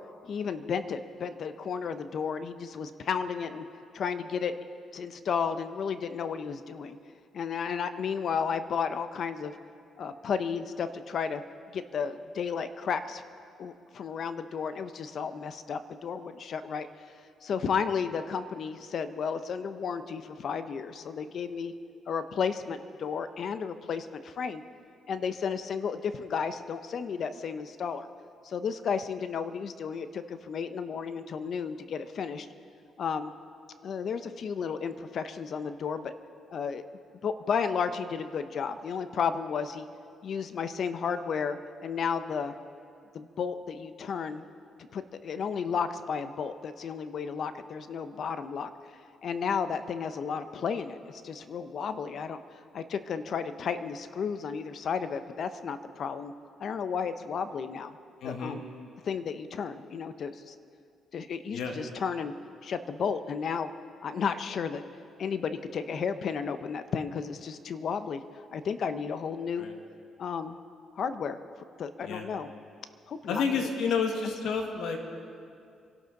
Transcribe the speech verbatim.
He even bent it, bent the corner of the door, and he just was pounding it and trying to get it installed and really didn't know what he was doing. And, and I, meanwhile, I bought all kinds of uh, putty and stuff to try to get the daylight cracks from around the door, and it was just all messed up. The door wouldn't shut right. So finally, the company said, well, it's under warranty for five years. So they gave me a replacement door and a replacement frame. And they sent a single, a different guy, so don't send me that same installer. So this guy seemed to know what he was doing. It took him from eight in the morning until noon to get it finished. Um, uh, there's a few little imperfections on the door, but uh, by and large, he did a good job. The only problem was he used my same hardware, and now the, the bolt that you turn to put the, it only locks by a bolt. That's the only way to lock it. There's no bottom lock. And now that thing has a lot of play in it. It's just real wobbly. I don't, I took and tried to tighten the screws on either side of it, but that's not the problem. I don't know why it's wobbly now. The, mm-hmm. um, the thing that you turn, you know, to, to it used yeah. to just turn and shut the bolt, and now I'm not sure that anybody could take a hairpin and open that thing because it's just too wobbly. I think I need a whole new um, hardware. For the, I yeah. don't know. Hope I not. think it's, you know, it's just tough. Like,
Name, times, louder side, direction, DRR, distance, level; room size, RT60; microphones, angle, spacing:
voice 1, 0.2-3.6 3.9-4.5 4.9-7.0 7.3-9.6 10.0-11.4 11.7-13.2 13.6-16.9 17.4-21.7 22.1-24.6 25.1-28.1 28.4-32.5 33.0-33.3 33.8-36.1 36.5-36.8 37.2-39.9 40.2-42.6 43.1-44.4 44.9-56.3 56.6-58.0 58.2-58.6 59.0-60.5 61.1-62.3 62.6-63.7 64.0-64.8 65.2-68.2 68.5-69.7 70.2-70.6 71.0-71.4 71.8-72.5 73.1-73.7, left 6 dB, 60° left, 11 dB, 0.8 m, -33 dB
voice 2, 58.2-58.6 61.5-61.7 69.6-69.7 72.0-72.3 73.3-75.1, left 5 dB, 80° left, 3 dB, 1.8 m, -30 dB
25.5 x 12.0 x 3.9 m, 2.4 s
cardioid pair, 90°, 0 cm